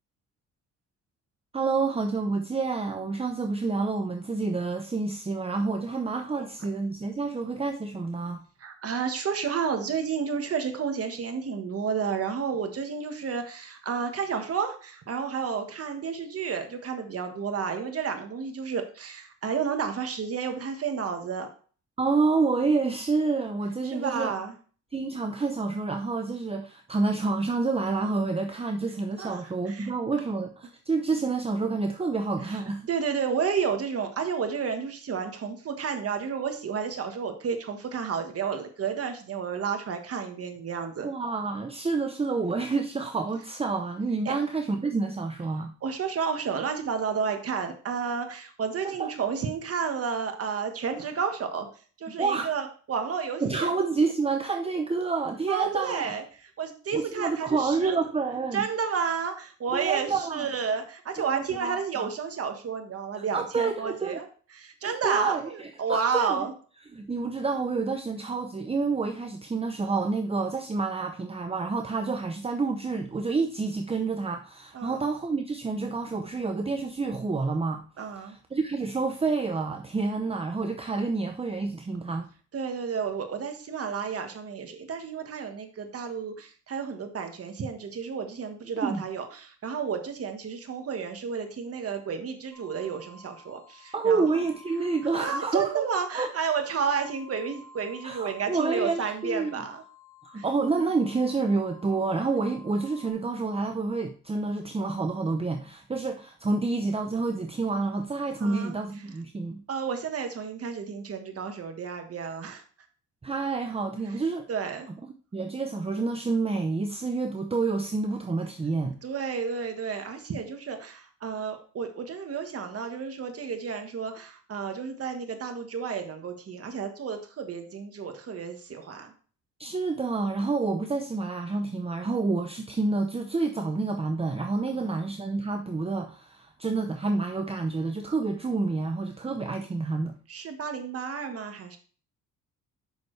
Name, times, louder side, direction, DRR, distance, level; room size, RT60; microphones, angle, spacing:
voice 1, 1.5-8.4 22.0-24.3 24.9-32.9 41.0-45.7 49.0-49.1 52.2-52.5 53.4-56.1 56.9-58.6 59.7-60.5 61.2-62.1 63.3-64.2 64.8-66.5 66.9-77.8 78.3-82.3 88.8-89.0 93.9-95.9 96.1-96.3 98.0-99.6 100.2-109.6 113.2-114.5 115.3-119.0 129.6-140.1, right 4 dB, 20° right, 5 dB, 0.7 m, -28 dB
voice 2, 8.6-21.5 23.8-24.5 29.2-29.9 32.5-32.6 32.9-41.1 44.2-44.3 45.8-51.7 52.0-53.7 55.5-58.0 58.5-66.5 74.7-75.0 78.0-78.3 82.5-94.4 95.2-99.8 100.3-100.4 108.4-108.8 109.7-112.6 114.5-114.9 119.0-129.1 134.7-134.9 140.3-141.8, right 6 dB, 50° right, 6 dB, 1.5 m, -31 dB
sound 1, 92.5-103.1, left 1 dB, 5° left, 2.7 m, -52 dB
7.1 x 6.1 x 3.3 m, 0.40 s
cardioid pair, 90°, 30 cm